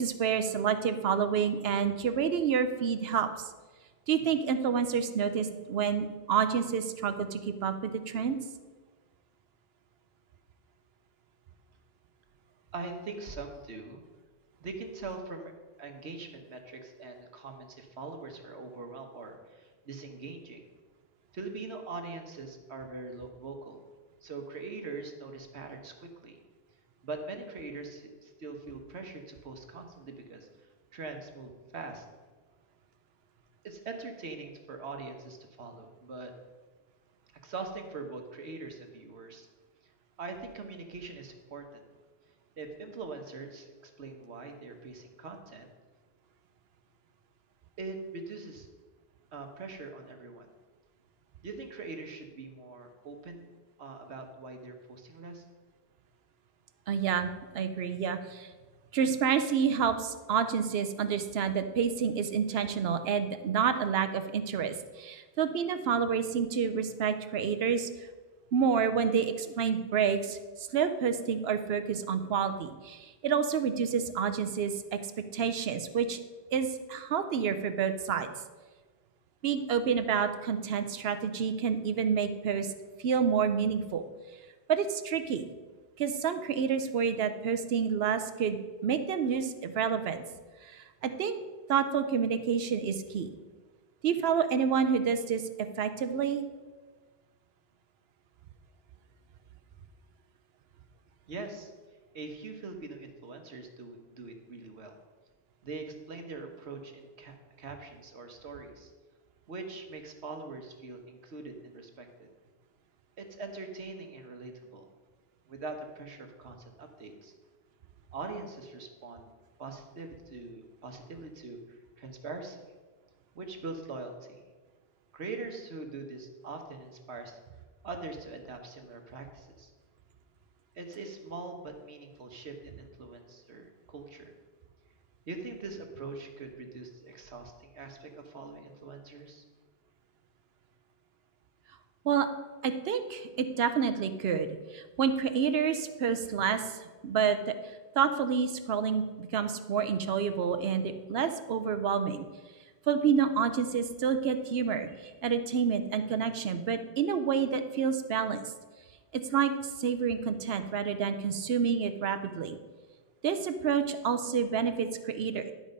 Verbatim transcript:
is where selective following and curating your feed helps. Do you think influencers notice when audiences struggle to keep up with the trends? I think some do. They can tell from engagement metrics and comments if followers are overwhelmed or disengaging. Filipino audiences are very lo- vocal, so creators notice patterns quickly. But many creators s- still feel pressured to post constantly because trends move fast. It's entertaining for audiences to follow, but exhausting for both creators and viewers. I think communication is important. If influencers explain why they're pacing content, it reduces uh, pressure on everyone. Do you think creators should be more open uh, about why they're posting less? Uh, yeah, I agree. Yeah. Transparency helps audiences understand that pacing is intentional and not a lack of interest. Filipino followers seem to respect creators more when they explain breaks, slow posting, or focus on quality. It also reduces audiences' expectations, which is healthier for both sides. Being open about content strategy can even make posts feel more meaningful. But it's tricky because some creators worry that posting less could make them lose relevance. I think thoughtful communication is key. Do you follow anyone who does this effectively? Yes, a few Filipino influencers do, do it really well. They explain their approach in ca- captions or stories, which makes followers feel included and respected. It's entertaining and relatable, without the pressure of constant updates. Audiences respond positively to, positively to transparency, which builds loyalty. Creators who do this often inspires others to adopt similar practices. It's a small but meaningful shift in influencer culture. Do you think this approach could reduce the exhausting aspect of following influencers? Well, I think it definitely could. When creators post less, but thoughtfully scrolling becomes more enjoyable and less overwhelming. Filipino audiences still get humor, entertainment, and connection, but in a way that feels balanced. It's like savoring content rather than consuming it rapidly. This approach also benefits creator,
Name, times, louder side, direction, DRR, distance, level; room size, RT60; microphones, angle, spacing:
voice 1, 0.0-3.5 4.1-8.4 56.9-57.3 57.5-58.5 58.9-67.9 68.5-75.0 75.3-76.2 76.5-78.3 79.4-82.7 83.0-84.0 84.7-85.5 86.0-90.2 90.6-91.4 91.7-93.3 94.0-95.4 95.8-96.5 142.0-142.3 142.6-147.4 147.9-152.2 152.9-154.9 155.2-158.4 159.1-162.6 163.2-165.5, right 7 dB, 75° right, 9 dB, 0.9 m, -29 dB
voice 2, 12.7-14.0 14.6-15.5 15.8-20.6 21.3-23.8 24.2-26.4 27.0-32.0 33.6-36.3 37.4-39.5 40.2-41.8 42.6-45.7 47.8-48.7 49.3-50.5 51.4-53.5 53.8-55.4 101.3-101.7 102.1-105.0 105.6-108.9 109.5-112.3 113.2-114.9 115.5-117.3 118.1-119.3 119.6-122.7 123.3-124.4 125.1-127.4 127.8-129.7 130.7-134.3 135.3-139.4, right 3 dB, 90° right, 5 dB, 1.3 m, -42 dB
11.0 x 5.1 x 5.2 m, 1.3 s
omnidirectional pair, 1.1 m